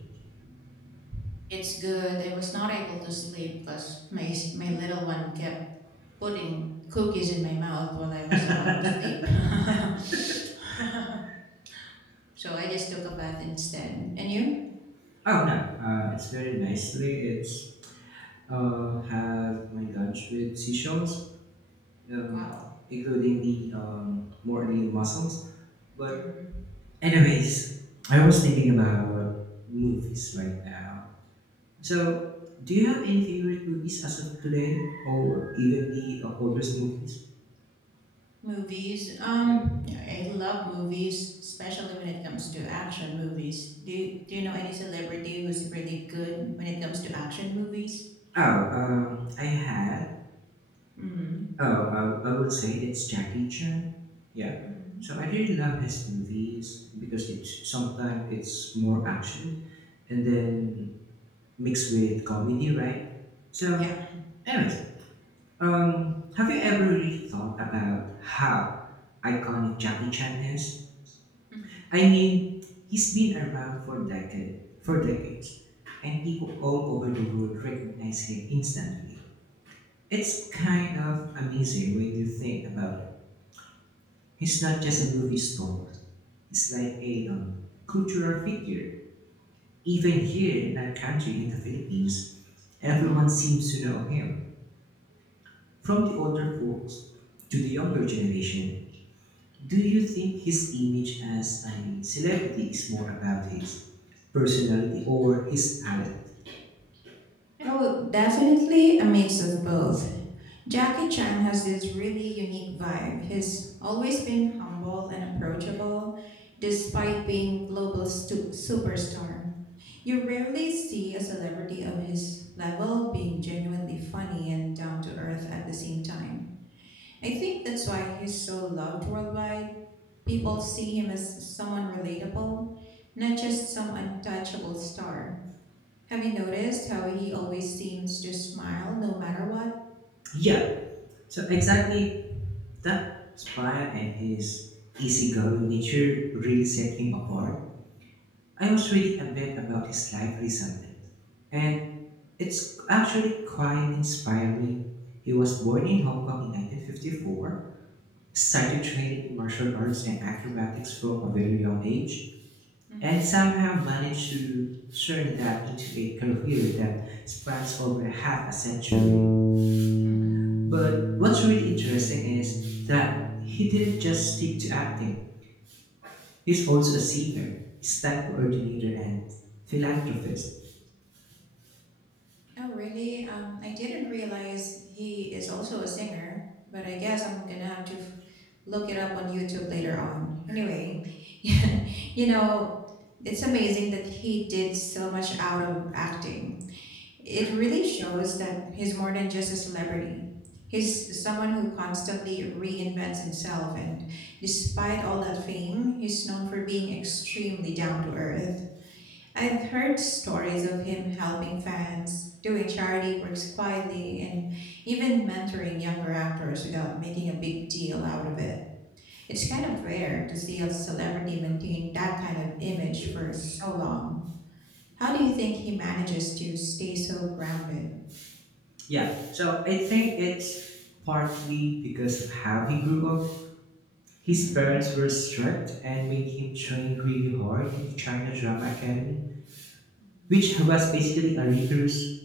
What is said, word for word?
It's good. I was not able to sleep because my s- my little one kept putting cookies in my mouth while I was about to sleep. So I just took a bath instead. And you? Oh no, uh, it's very nicely. It's uh, have my lunch with seashells, um, Wow. including the um, more lean mussels. But Mm-hmm. anyways, I was thinking about movies right now. So, do you have any favorite movies as of today, or even the uh, oldest movies? Movies. Um, I love movies, especially when it comes to action movies. Do you, do you know any celebrity who's really good when it comes to action movies? Oh, um, I had. Mm-hmm. Oh, I, I would say it's Jackie Chan. Yeah. Mm-hmm. So I really love his movies because it's sometimes it's more action, and then mixed with comedy, right? So, Yeah. anyways, um, have you ever really thought about how iconic Jackie Chan is? Mm-hmm. I mean, he's been around for decade for decades, and people all over the world recognize him instantly. It's kind of amazing when you think about it. He's not just a movie star; he's like a um, cultural figure. Even here in our country, in the Philippines, everyone seems to know him, from the older folks to the younger generation. Do you think his image as a celebrity is more about his personality or his talent? Oh, definitely a mix of both. Jackie Chan has this really unique vibe. He's always been humble and approachable, despite being global stu- superstar. You rarely see a celebrity of his level being genuinely funny and down to earth at the same time. I think that's why he's so loved worldwide. People see him as someone relatable, not just some untouchable star. Have you noticed how he always seems to smile no matter what? Yeah, so exactly that style and his easygoing nature really set him apart. I was reading a bit about his life recently, and it's actually quite inspiring. He was born in Hong Kong in nineteen fifty-four, started training in martial arts and acrobatics from a very young age, and Mm-hmm. somehow managed to turn that into a career that spans over half a century. Mm-hmm. But what's really interesting is that he didn't just stick to acting. He's also a singer, stunt coordinator, and philanthropist. Oh, really? Um, I didn't realize he is also a singer, but I guess I'm gonna have to f- look it up on YouTube later on. Anyway, you know, it's amazing that he did so much out of acting. It really shows that he's more than just a celebrity. He's someone who constantly reinvents himself, and despite all that fame, he's known for being extremely down to earth. I've heard stories of him helping fans, doing charity works quietly, and even mentoring younger actors without making a big deal out of it. It's kind of rare to see a celebrity maintain that kind of image for so long. How do you think he manages to stay so grounded? Yeah, so I think it's partly because of how he grew up. His Hmm. parents were strict and made him train really hard in the China Drama Academy, which was basically a rigorous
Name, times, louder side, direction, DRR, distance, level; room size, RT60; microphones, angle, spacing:
voice 1, 1.5-5.5 6.2-8.7 9.0-11.2 11.7-11.9 12.4-14.5 22.3-22.6 26.1-26.5 38.4-48.0 51.0-51.5 54.6-55.0 63.7-63.9 71.5-71.8 107.6-119.5 119.8-126.4 126.8-129.7 130.3-132.6 133.2-135.4 136.1-139.7 162.9-163.3 170.0-170.4 182.6-186.4 186.7-188.1 188.7-192.7 193.2-200.2 200.7-208.5 208.8-218.5 219.0-224.2 225.0-227.9 234.3-234.8 240.0-240.3, right 1 dB, 50° right, -2 dB, 1.8 m, -30 dB
voice 2, 8.3-9.1 9.7-9.8 10.7-10.9 15.2-21.2 22.1-22.5 22.9-25.4 26.0-26.1 27.0-27.6 28.0-29.2 29.7-31.0 31.8-32.2 32.7-37.2 39.4-39.6 48.3-50.0 51.6-53.9 54.3-54.5 55.0-59.5 60.1-60.9 61.6-63.0 63.5-63.9 64.4-64.7 65.6-68.6 69.2-70.7 71.6-72.4 72.9-74.5 74.8-75.5 75.9-79.1 79.7-79.8 80.1-83.0 84.4-85.8 86.5-87.5 87.9-88.9 89.8-92.2 92.8-94.3 95.8-97.0 97.5-98.8 99.6-103.7 104.3-106.1 106.4-106.6 107.0-107.1 140.3-140.6 141.3-142.4 142.8-143.0 143.4-144.6 144.9-147.5 148.6-150.9 151.5-151.8 152.4-152.6 152.9-154.8 155.3-157.5 158.3-162.2 163.0-169.2 169.6-169.9 170.3-173.1 173.4-175.1 175.7-179.2 179.7-180.4 190.5-190.6 223.0-223.2 228.1-228.4 228.9-233.4 234.2-235.5 235.8-239.2 239.5-239.7 240.3-242.1, right 1 dB, 75° right, -3 dB, 1.1 m, -27 dB
Bass guitar, 168.9-175.2, equal, 15° left, 0.4 m, -27 dB
6.8 x 4.1 x 4.9 m, 0.94 s
head